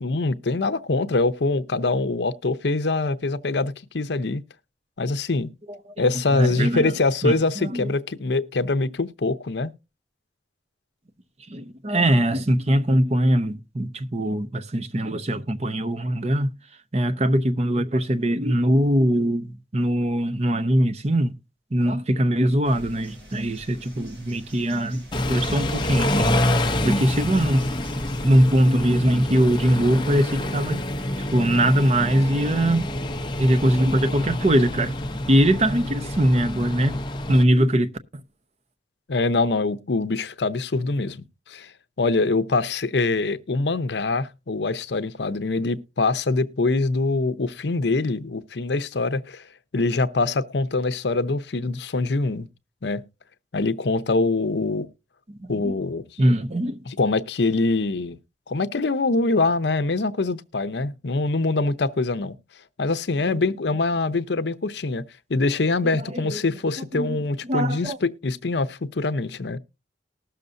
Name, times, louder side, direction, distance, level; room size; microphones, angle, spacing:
voice 1, 0.0-4.4 5.0-5.5 6.0-9.7 31.6-31.7 39.1-41.7 42.0-49.4 49.7-52.5 52.8-53.0 53.5-54.9 55.5-56.0 56.9-58.2 58.5-62.4 62.8-65.0 65.3-69.6, left 3 dB, 70° left, 0.7 m, -24 dB
voice 2, 5.7-6.0 6.3-6.9 7.2-7.9 11.5-16.5 16.9-21.3 21.7-27.6 28.2-30.8 31.3-32.9 33.4-35.0 35.3-37.0 37.3-38.2 55.3-55.7 56.2-56.8 63.2-63.4 65.8-66.4 66.9-67.2 67.5-68.0, right 1 dB, 35° right, 0.7 m, -22 dB
sound 1, 22.6-28.3, equal, 65° right, 7.6 m, -42 dB
Car / Idling / Accelerating revving vroom, 25.1-37.4, left 1 dB, 25° left, 0.7 m, -27 dB
19.5 x 6.7 x 2.6 m
head